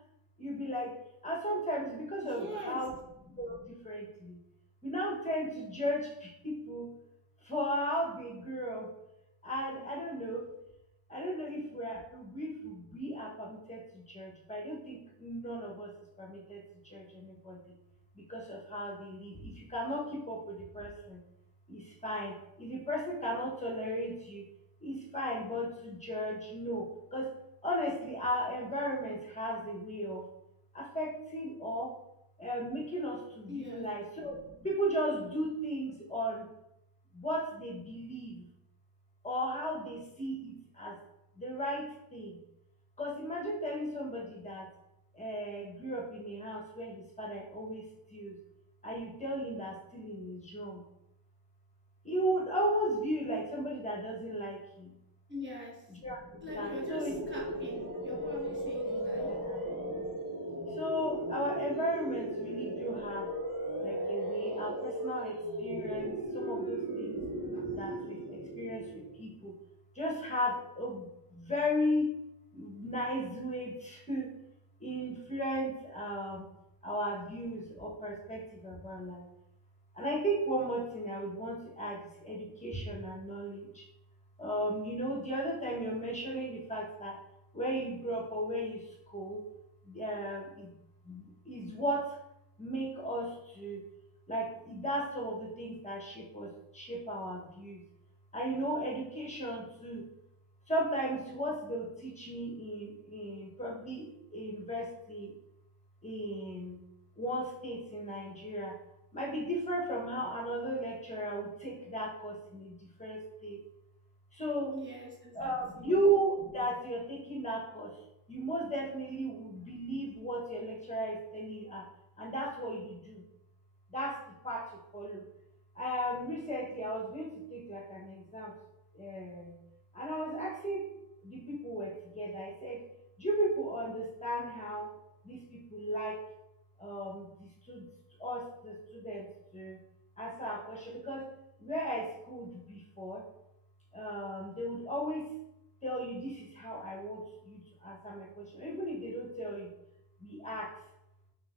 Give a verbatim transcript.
You'll be like, and sometimes because of how Yes. we grow up differently, we now tend to judge people for how they grew up. And I don't know, I don't know if we are if we are permitted to judge, but I don't think none of us is permitted to judge anybody because of how they live. If you cannot keep up with the person, it's fine. If the person cannot tolerate you, it's fine. But to judge, no, because honestly, our environment has a way of affecting or uh, making us to view Yes. life. So people just do things on what they believe or how they see it as the right thing. Because imagine telling somebody that uh, grew up in a house where his father always steals, and you tell him that stealing is wrong. He would almost view you like somebody that doesn't like him. Do Yes. you Like you're understand? So just it's capping. You're probably saying a lie. So our environments really do have like a way, our personal experience, some of those things that we've experienced with people just have a very nice way to influence um, our views or perspective about life. And I think one more thing I would want to add is education and knowledge. Um, you know, the other time you're mentioning the fact that where you grew up or where you school uh, is, is what make us to like that's some of the things that shape us, shape our views. And you know, education too. Sometimes what they'll teach me in, in probably university in one state in Nigeria might be different from how another lecturer would take that course in a different state. So, Yes, uh, exactly. you that you're taking that course, you most definitely would believe what your lecturer is telling you, and and that's what you do. That's the path you follow. Um, recently, I was going to take like an exam, uh, and I was asking the people who were together. I said, "Do you people understand how these people like um, the students, us, the students, to answer our question?" Because where I schooled before, um, they would always tell you this is how I want you to answer my question. Even if they don't tell you, we ask.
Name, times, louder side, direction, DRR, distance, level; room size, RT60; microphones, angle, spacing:
voice 1, 0.4-0.9 1.2-2.9 3.3-4.4 4.8-6.9 7.4-8.9 9.4-10.5 11.1-15.9 16.2-17.6 18.1-21.2 21.7-24.4 24.8-27.3 27.6-30.2 30.7-31.9 32.4-36.5 37.1-38.4 39.2-41.0 41.4-42.4 43.0-44.7 45.1-47.8 48.1-48.3 48.8-50.8 52.0-55.0 55.9-57.2 58.9-60.2 60.7-63.3 63.8-67.2 67.5-69.5 69.9-72.1 72.5-74.3 74.8-76.5 76.8-79.2 79.9-83.8 84.4-87.2 87.5-89.4 89.8-90.7 91.0-92.1 92.6-93.8 94.3-97.8 98.3-100.0 100.7-105.3 106.0-106.8 107.2-108.7 109.1-113.6 114.3-114.8 115.3-117.9 118.3-121.8 122.2-123.2 123.9-124.2 124.4-124.7 124.9-125.2 125.7-128.5 128.9-129.5 129.9-130.9 131.2-132.8 133.2-134.9 135.2-136.2 136.8-137.9 138.2-139.3 139.5-139.8 140.2-141.3 141.6-143.2 143.9-145.3 145.8-149.7 150.2-150.7, right 1 dB, 15° left, -3 dB, 1.0 m, -36 dB
voice 2, 2.2-2.8 33.5-33.9 55.3-55.8 56.4-59.3 114.7-115.9, left 1 dB, 25° right, -3 dB, 1.1 m, -43 dB
sound 1, 56.5-69.3, right 1 dB, 45° right, 0.8 m, -37 dB
5.5 x 3.2 x 2.5 m, 0.82 s
wide cardioid pair, 150°, 46 cm